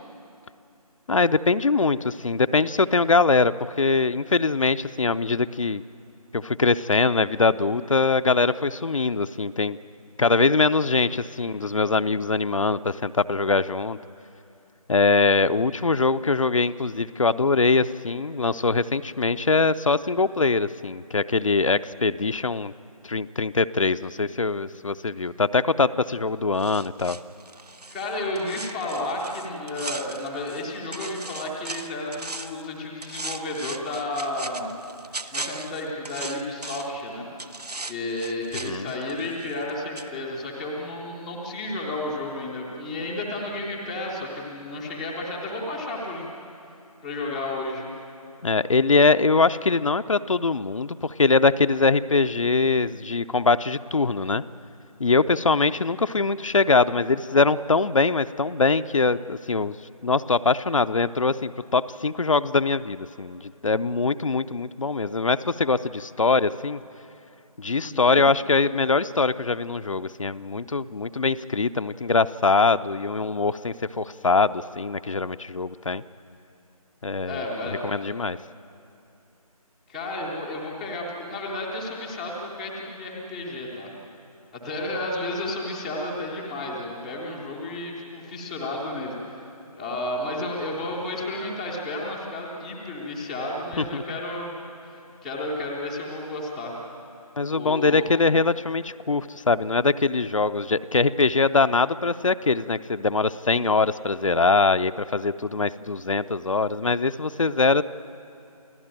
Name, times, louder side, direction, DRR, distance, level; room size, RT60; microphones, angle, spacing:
voice 1, 1.1-3.5 3.8-5.8 6.3-9.8 10.2-14.0 14.9-22.7 23.0-27.2 38.7-38.9 48.4-54.4 55.0-59.7 60.0-66.8 67.6-76.0 77.0-77.4 77.8-78.4 93.8-94.0 97.4-107.8, left 4 dB, 60° left, 11 dB, 0.6 m, -22 dB
sound 1, 26.6-30.6 30.9-32.7 33.0-37.0 37.4-39.7 40.0-40.1, right 2 dB, 90° right, 1.0 m, -38 dB
voice 2, 27.9-34.7 35.3-37.3 37.9-46.3 47.0-47.8 67.7-68.2 77.2-77.9 79.9-83.9 84.5-89.1 89.8-94.5 94.8-96.8 97.5-98.1, left 2 dB, ahead, -10 dB, 0.6 m, -32 dB
28.5 x 16.5 x 9.0 m, 2.7 s
figure-of-eight pair, 160°, 20 cm